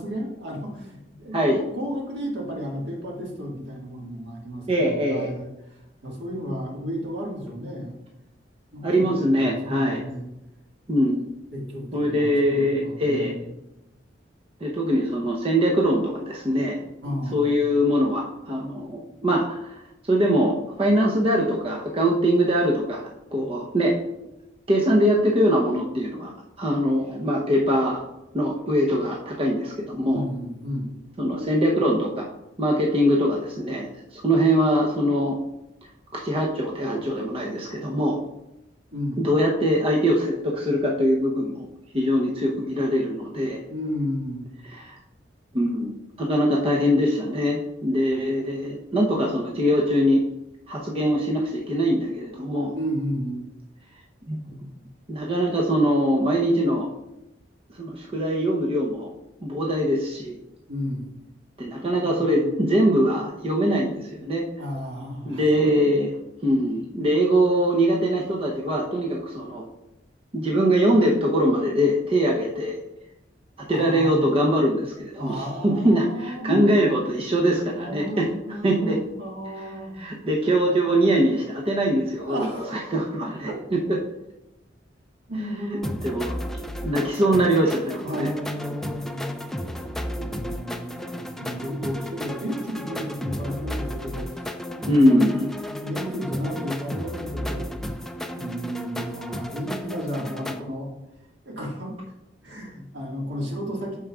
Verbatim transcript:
ね、あの、はい、工学でいうとやっぱりあのペーパーテストみたいなものもありますので、ええ、そういうのはウェイトがあるんでしょうね。ありますね。はい。うん。それで、ええ、で特にその戦略論とかですね、うん、そういうものはあのまあそれでもファイナンスであるとかアカウンティングであるとかこうね計算でやっていくようなものっていうのはあの、まあ、ペーパーのウェイトが高いんですけども、うんうん、その戦略論とかマーケティングとかですね、その辺はその口八丁手八丁でもないですけども、うん、どうやって相手を説得するかという部分も非常に強く見られるので、うんうん、なかなか大変でしたね。で、なんとかその授業中に発言をしなくちゃいけないんだけれども、うんうん、なかなかその毎日のその宿題読む量も膨大ですし、うん、でなかなかそれ全部は読めないんですよね。で、うん、で英語苦手な人たちはとにかくその自分が読んでるところまでで手を挙げて当てられようと頑張るんですけれども、みんな考えること一緒ですからね。で、で教授もニヤニヤして当てないんですよ、わざとそういうところまで。でも泣きそうになりましたね。うん。あのこの仕事先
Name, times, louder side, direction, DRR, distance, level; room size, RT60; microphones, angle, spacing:
voice 1, 0.0-5.8 6.0-8.0 8.7-10.3 11.5-13.6 17.0-17.6 30.1-30.9 38.9-39.2 43.7-44.5 52.7-53.4 60.7-61.1 64.6-65.7 73.7-74.2 75.2-77.0 77.7-80.0 82.1-83.3 85.3-86.0 88.0-89.5 89.8-94.5 94.8-97.7 98.4-100.9 101.5-101.9 102.4-104.0, equal, 70° right, -2 dB, 1.9 m, -32 dB
voice 2, 4.7-5.3 8.8-10.0 10.9-11.2 11.9-13.3 14.6-16.8 17.3-19.7 20.0-23.0 23.3-23.9 24.7-26.3 26.6-28.0 28.3-30.2 31.2-32.3 32.6-35.4 36.1-38.2 39.2-41.5 41.9-43.6 44.7-44.9 45.5-45.9 46.2-50.2 50.7-52.7 54.3-54.7 55.1-56.9 57.8-59.1 59.4-60.4 61.6-64.4 65.2-66.1 66.4-69.7 70.3-72.8 73.7-78.3 78.6-79.0 80.0-84.0 86.0-86.3 86.8-88.3 94.9-95.4, equal, 30° right, -2 dB, 0.8 m, -22 dB
sound 1, 85.8-100.6, equal, ahead, 0.4 m, -34 dB
8.7 x 6.3 x 2.4 m, 0.93 s
head